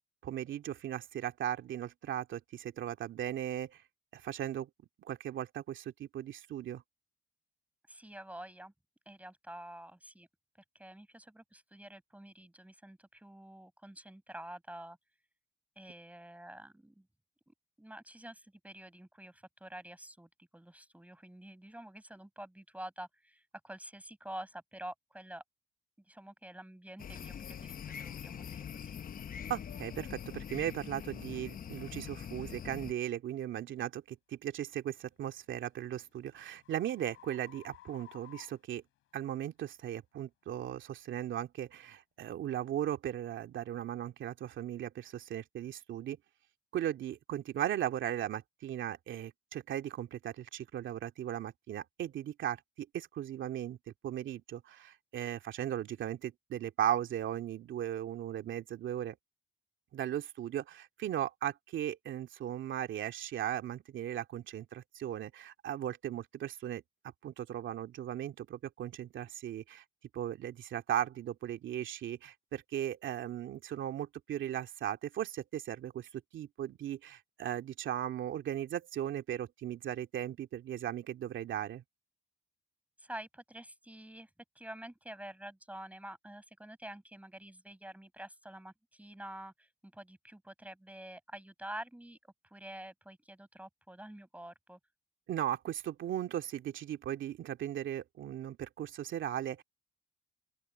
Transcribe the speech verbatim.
pomeriggio fino a sera tardi inoltrato e ti sei trovata bene, ehm, facendo qualche volta questo tipo di studio? Sì, a voglia. E in realtà sì, perché mi piace proprio studiare il pomeriggio, mi sento più concentrata, ehm, ma ci siano stati periodi in cui ho fatto orari assurdi con lo studio, quindi diciamo che sono un po' abituata a qualsiasi cosa, però quella diciamo che è l'ambiente mio preferito, se vogliamo dire così. Okay, perfetto, perché mi hai parlato di luci soffuse, candele, quindi ho immaginato che ti piacesse questa atmosfera per lo studio. La mia idea è quella di appunto, visto che al momento stai appunto sostenendo anche, ehm, un lavoro per eh, dare una mano anche alla tua famiglia per sostenerti agli studi, quello di continuare a lavorare la mattina e cercare di completare il ciclo lavorativo la mattina e dedicarti esclusivamente il pomeriggio, ehm, facendo logicamente delle pause ogni due, un' ora e mezza, due ore dallo studio, fino a che, ehm, insomma, riesci a mantenere la concentrazione. A volte molte persone, appunto, trovano giovamento proprio a concentrarsi tipo le di sera tardi, dopo le dieci, perché, ehm, sono molto più rilassate. Forse a te serve questo tipo di, ehm, diciamo, organizzazione per ottimizzare i tempi per gli esami che dovrai dare. Sai, potresti effettivamente aver ragione, ma, ehm, secondo te anche magari svegliarmi presto la mattina un po' di più potrebbe aiutarmi, oppure poi chiedo troppo dal mio corpo? No, a questo punto se decidi poi di intraprendere un percorso serale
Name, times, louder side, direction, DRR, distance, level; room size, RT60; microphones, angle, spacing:
voice 1, 0.2-3.8 4.1-4.7 5.0-6.8 29.5-38.8 39.1-46.2 46.7-53.8 54.0-59.2 59.9-66.8 67.2-69.8 70.1-81.8 95.3-99.6, right 11 dB, 75° right, 2.6 m, -37 dB
voice 2, 7.9-8.7 9.1-10.3 10.7-15.0 15.8-17.0 17.5-25.4 26.1-28.9 83.0-84.3 84.6-92.2 92.4-94.8, right 1 dB, 5° right, 5.3 m, -48 dB
sound 1, 27.0-32.9, left 8 dB, 45° left, 0.8 m, -43 dB
sound 2, 34.9-39.4, left 14 dB, 90° left, 6.1 m, -58 dB
open air
cardioid pair, 90°, 20 cm